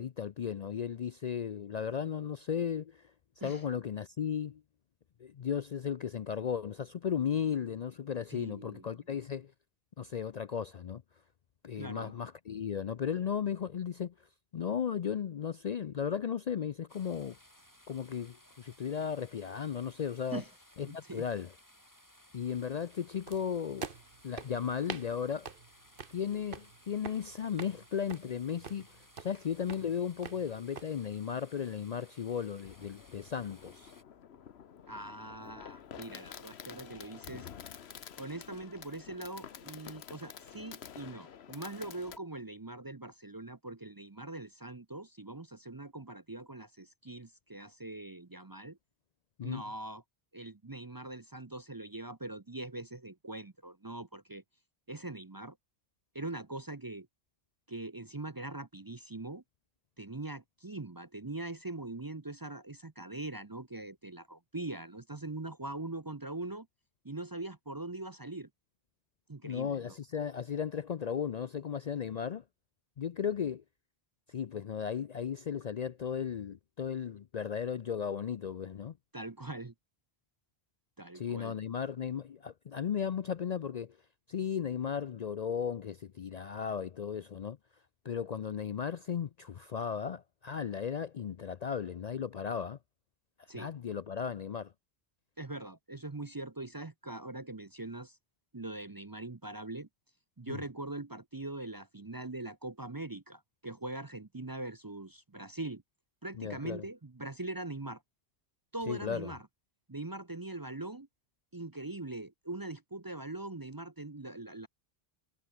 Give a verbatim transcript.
ahorita al pie, ¿no? Y él dice, la verdad no, no sé, es algo con lo que nací, eh, Dios es el que se encargó, ¿no? O sea, súper humilde, ¿no? Súper así, ¿no? Porque Sí, cualquiera dice, no sé, otra cosa, ¿no? Eh, más, claro. más creído, ¿no? Pero él no, me dijo, él dice, no, yo no sé, la verdad que no sé, me dice, es como, como que si estuviera respirando, no sé, o sea, es Sí, natural. Y en verdad este chico, la, Yamal de ahora, tiene, tiene esa mezcla entre Messi. Sabes que yo también le veo un poco de gambeta de Neymar, pero el Neymar chibolo de, de- de Santos. ah, mira, ahora que lo dices, honestamente por ese lado, mm, o sea, sí y no. Más lo veo como el Neymar del Barcelona, porque el Neymar del Santos, si vamos a hacer una comparativa con las skills que hace Yamal, Mm, no, el Neymar del Santos se lo lleva pero diez veces de encuentro, no, porque ese Neymar era una cosa que que encima que era rapidísimo, tenía Kimba, tenía ese movimiento, esa, esa cadera, ¿no? Que te la rompía, ¿no? Estás en una jugada uno contra uno y no sabías por dónde iba a salir. no, Increíble, así, ¿no? sea, así eran tres contra uno, no sé cómo hacía Neymar. Yo creo que sí, pues no, ahí, ahí se le salía todo el, todo el verdadero yoga bonito, pues, ¿no? Tal cual, tal Sí, no, cual. Neymar, Neymar, a, a mí me da mucha pena porque sí, Neymar llorón, que se tiraba y todo eso, ¿no? Pero cuando Neymar se enchufaba, ala, era intratable, nadie lo paraba, Sí, nadie lo paraba a Neymar. es verdad, eso es muy cierto. Y sabes que ahora que mencionas lo de Neymar imparable, yo Mm. recuerdo el partido de la final de la Copa América, que juega Argentina versus Brasil. Ya, claro. Prácticamente Brasil era Neymar. Todo Sí, era claro. Neymar. Neymar tenía el balón, increíble. Una disputa de balón, Neymar ten- la, la-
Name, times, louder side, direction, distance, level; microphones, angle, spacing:
voice 1, 0.0-3.0 3.4-4.6 5.2-9.5 10.0-11.0 11.6-14.1 14.5-17.4 17.9-20.4 20.8-21.5 22.3-23.9 24.2-25.5 26.1-28.9 29.2-33.9 49.4-49.6 69.4-72.4 73.0-73.6 74.3-78.9 81.1-84.0 84.3-87.6 88.0-92.8 93.5-94.7 100.5-100.6 106.4-106.8 108.9-109.3, left 7 dB, 50° left, 0.5 m, -35 dB
voice 2, 8.3-9.0 11.8-12.1 20.3-20.5 20.9-21.3 34.9-37.5 38.2-48.8 49.4-50.0 50.3-54.4 54.9-55.6 56.1-57.1 57.7-59.4 60.0-66.7 67.0-68.5 69.3-69.9 79.1-79.7 81.0-81.6 93.5-93.7 95.4-98.2 98.5-99.9 100.4-105.8 106.2-108.0 108.7-109.4 109.9-111.1 111.5-114.7, right 2 dB, 25° right, 0.7 m, -42 dB
sound 1, 16.9-34.0, equal, 15° left, 7.0 m, -60 dB
sound 2, 23.3-30.9, right 5 dB, 55° right, 1.5 m, -47 dB
Fireworks, 32.6-42.2, left 8 dB, 80° left, 1.2 m, -49 dB
omnidirectional pair, 1.1 m